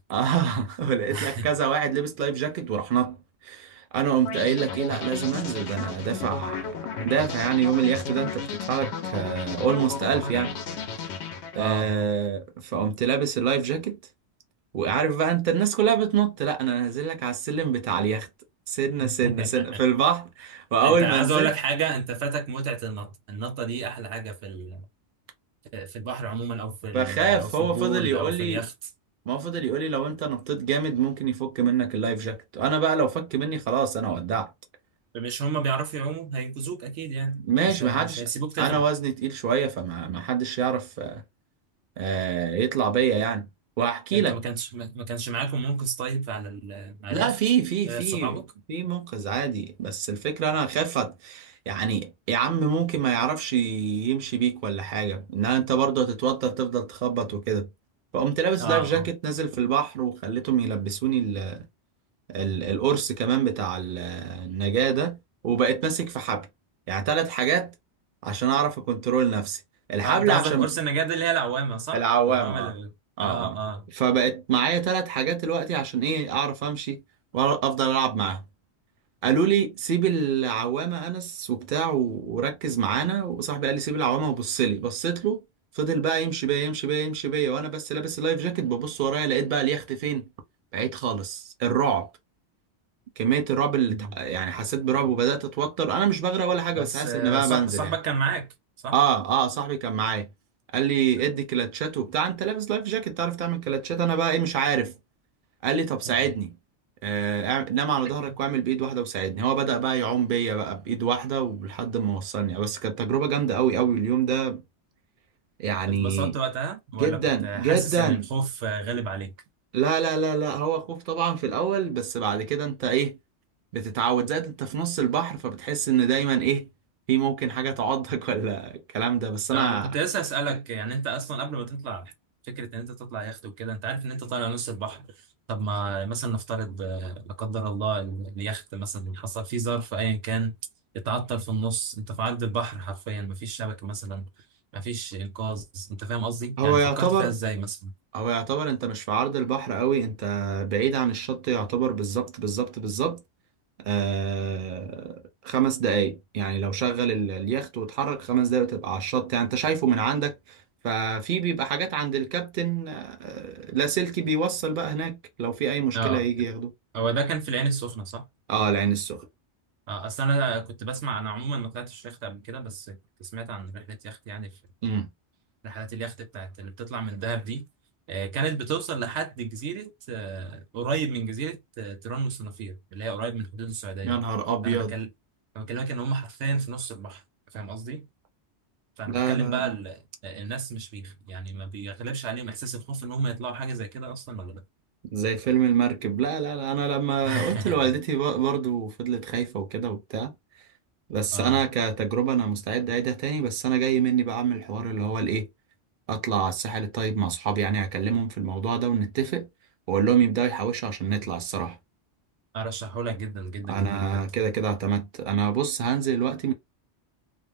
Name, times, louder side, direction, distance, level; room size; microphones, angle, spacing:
voice 1, 0.1-3.2 3.4-10.6 11.6-14.0 14.7-18.3 18.7-21.5 26.9-28.6 29.3-34.5 37.4-38.2 38.6-41.2 42.0-43.5 43.8-44.4 47.1-48.4 48.7-57.7 58.1-61.6 62.3-65.2 65.4-66.5 66.9-67.7 68.2-69.6 69.9-70.7 71.9-72.7 73.2-73.6 73.9-77.0 77.3-78.4 79.2-85.4 85.8-90.3 90.7-92.1 93.2-97.9 98.9-100.3 100.7-104.9 105.6-106.5 107.0-114.6 115.6-116.3 117.0-118.3 119.7-123.2 123.7-126.7 127.1-129.9 146.6-147.3 148.1-153.2 153.8-160.4 160.8-166.7 168.5-169.2 174.8-175.1 184.0-184.9 189.1-189.7 195.1-200.3 201.1-205.5 206.1-209.5 209.9-211.8 213.7-216.5, right 8 dB, 55° right, 0.7 m, -25 dB
voice 2, 1.1-1.5 11.6-12.1 19.0-19.8 20.8-24.8 25.7-28.7 35.1-38.8 44.1-47.4 47.9-48.4 58.6-59.1 70.0-72.0 72.3-72.9 73.2-73.9 93.9-94.2 96.7-98.5 98.8-99.0 106.1-106.2 108.0-108.3 115.9-119.3 129.5-132.1 132.4-135.1 135.5-140.5 140.9-144.3 144.7-147.9 165.9-166.3 166.9-168.2 169.9-174.5 175.6-177.6 178.1-184.2 184.6-185.1 185.5-187.2 187.5-188.1 189.0-194.6 197.2-197.9 201.3-201.6 212.5-214.2, right 5 dB, 85° right, 0.9 m, -30 dB
sound 1, 4.2-11.9, left 6 dB, 80° left, 0.9 m, -33 dB
2.4 x 2.0 x 3.2 m
omnidirectional pair, 1.2 m